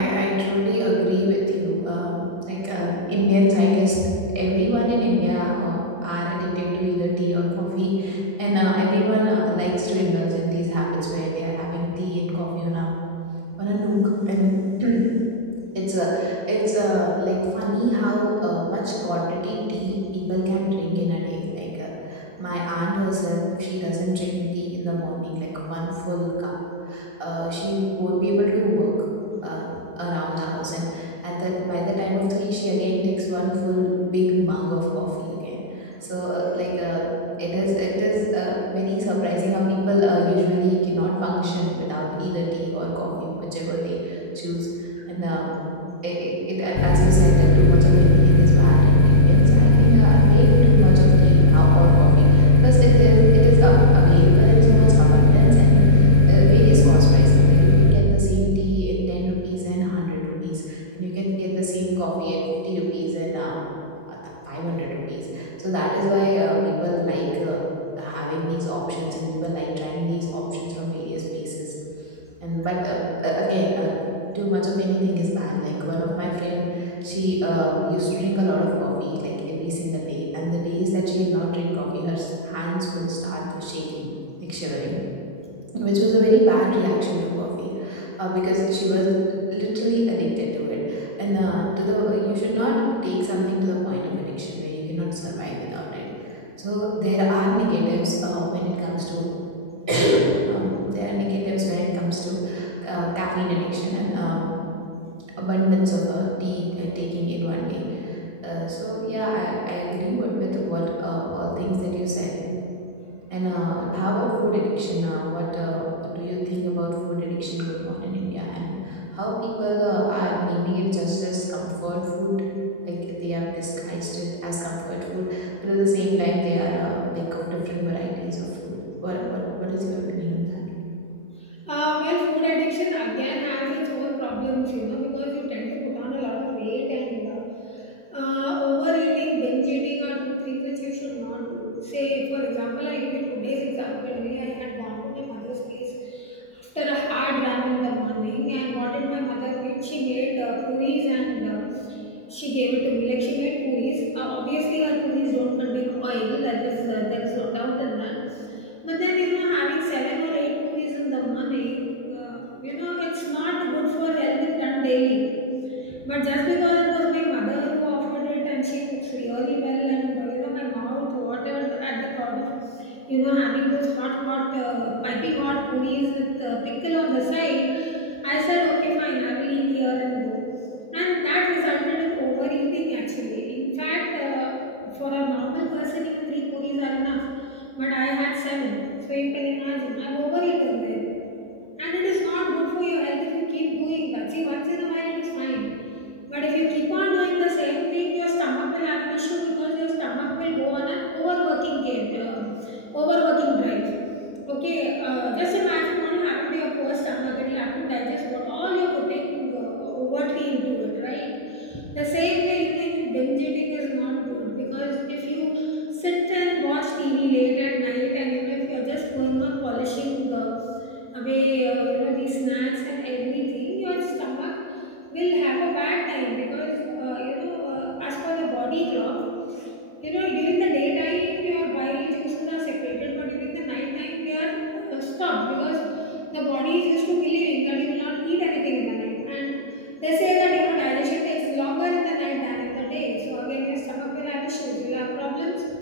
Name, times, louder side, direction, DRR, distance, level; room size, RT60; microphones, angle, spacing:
voice 1, 0.0-4.1 4.3-12.9 13.6-15.1 15.7-26.5 26.8-28.9 29.4-37.1 37.4-45.5 46.0-63.6 64.1-64.2 64.4-67.6 68.0-71.7 72.0-72.1 72.4-73.9 74.3-84.1 84.4-85.0 85.7-89.2 89.5-99.3 99.9-104.5 105.4-112.4 113.3-122.4 122.8-130.6, equal, 40° right, -4 dB, 1.6 m, -24 dB
sound 1, 46.8-57.9, left 2 dB, 60° left, 0.9 m, -15 dB
voice 2, 131.7-137.4 137.7-137.8 138.1-152.0 152.3-165.2 165.7-180.4 180.9-184.6 184.8-188.8 189.1-191.0 191.8-195.7 196.3-203.9 204.4-220.5 221.1-229.2 229.5-229.7 230.0-245.6, equal, 5° left, -6 dB, 0.9 m, -25 dB
7.4 x 4.1 x 5.3 m, 2.7 s
omnidirectional pair, 1.7 m